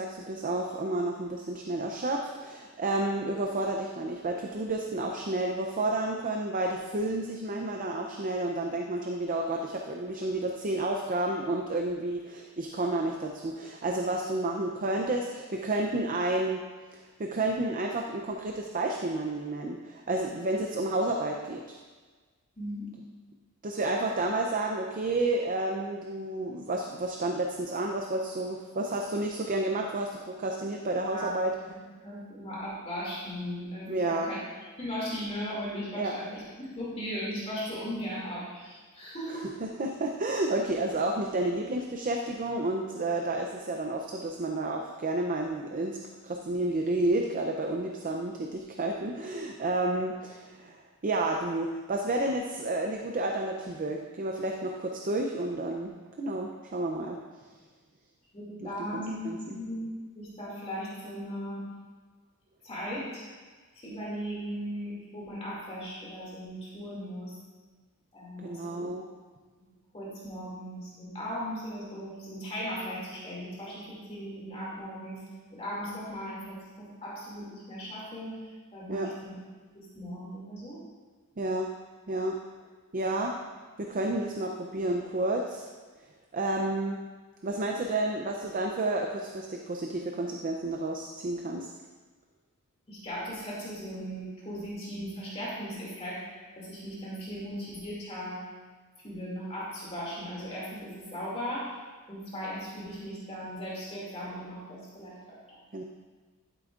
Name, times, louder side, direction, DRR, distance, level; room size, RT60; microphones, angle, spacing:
voice 1, 0.0-16.6 16.9-21.8 23.6-31.5 33.9-34.3 35.9-36.1 39.3-46.0 46.2-57.2 58.6-59.6 68.4-69.0 78.9-79.1 81.4-81.7 82.1-82.4 82.9-83.3 83.8-85.6 86.3-87.0 87.4-91.7 105.7-105.8, right 2 dB, 40° right, 2 dB, 0.6 m, -31 dB
voice 2, 32.0-34.4 34.8-39.5 58.3-59.3 59.5-61.6 62.6-63.2 63.8-67.4 68.1-68.9 69.6-75.2 75.5-79.4 79.7-80.8 92.9-96.2 96.6-98.4 99.0-101.7 102.1-105.6, equal, 30° left, -7 dB, 2.4 m, -37 dB
12.5 x 7.9 x 2.5 m, 1.4 s
head